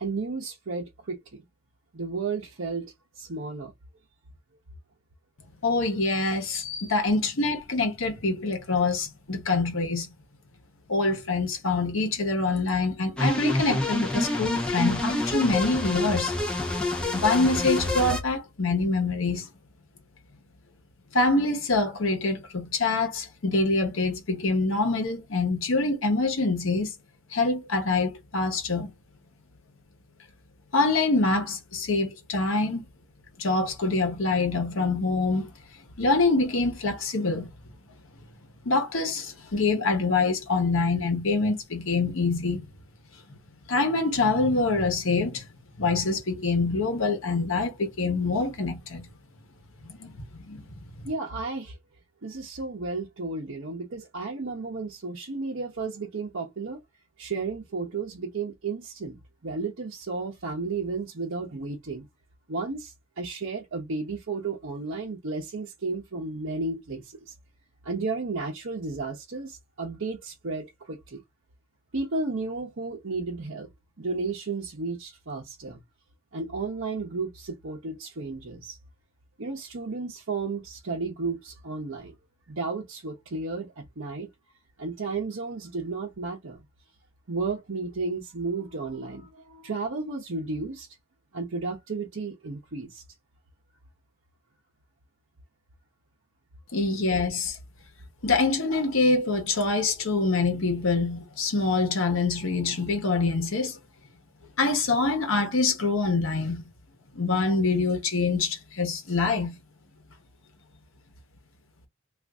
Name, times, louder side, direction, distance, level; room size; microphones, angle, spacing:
voice 1, 0.0-1.5 1.9-3.7 51.0-51.8 52.2-56.8 57.2-62.1 62.5-67.3 67.8-71.2 71.9-73.7 74.0-75.8 76.3-78.8 79.4-82.2 82.5-84.3 84.8-86.6 87.3-90.9 91.3-93.0, right 3 dB, 60° right, 0.8 m, -33 dB
voice 2, 5.6-10.1 10.9-16.3 17.1-19.5 21.1-26.9 27.3-28.9 30.7-32.8 33.4-35.5 36.0-37.5 38.6-42.6 43.7-45.5 45.7-49.1 49.8-50.1 50.4-51.0 96.7-97.6 98.2-103.8 104.6-106.6 107.1-109.6, left 3 dB, 70° left, 1.0 m, -25 dB
sound 1, 13.2-18.2, left 2 dB, 5° left, 0.7 m, -27 dB
2.6 x 2.5 x 3.4 m
head